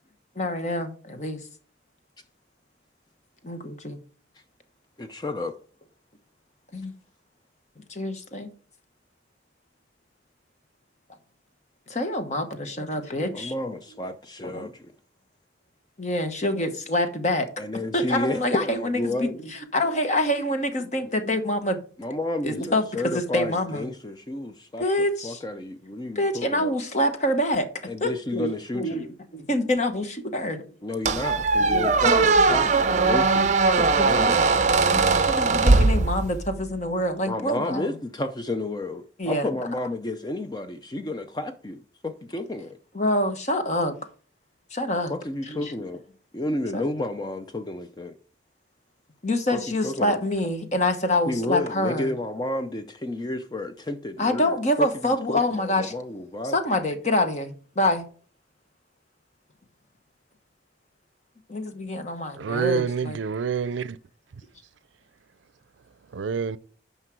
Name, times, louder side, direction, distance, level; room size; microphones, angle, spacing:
voice 1, 0.3-1.4 3.4-4.0 6.7-6.9 7.9-8.5 11.9-13.5 14.4-14.7 16.0-17.5 17.9-21.8 22.4-23.9 24.8-25.4 26.1-27.7 28.0-30.6 31.6-31.9 32.5-32.8 33.1-33.2 33.9-34.3 34.8-37.9 39.2-39.5 42.9-44.0 44.7-45.1 45.4-45.7 46.7-46.8 49.2-52.1 54.2-55.9 56.4-58.1 61.5-63.2, left 1 dB, 40° left, 1.1 m, -26 dB
voice 2, 5.0-5.5 13.3-14.9 17.6-19.4 22.0-24.8 25.2-26.7 27.9-29.0 30.8-34.5 37.3-42.8 45.1-46.0 46.3-48.1 49.5-50.2 51.3-56.5, left 2 dB, 20° left, 0.5 m, -31 dB
Squeak, 31.1-36.6, right 3 dB, 40° right, 0.6 m, -20 dB
voice 3, 62.4-64.0 66.1-66.6, right 6 dB, 85° right, 0.4 m, -27 dB
9.8 x 5.5 x 4.6 m
head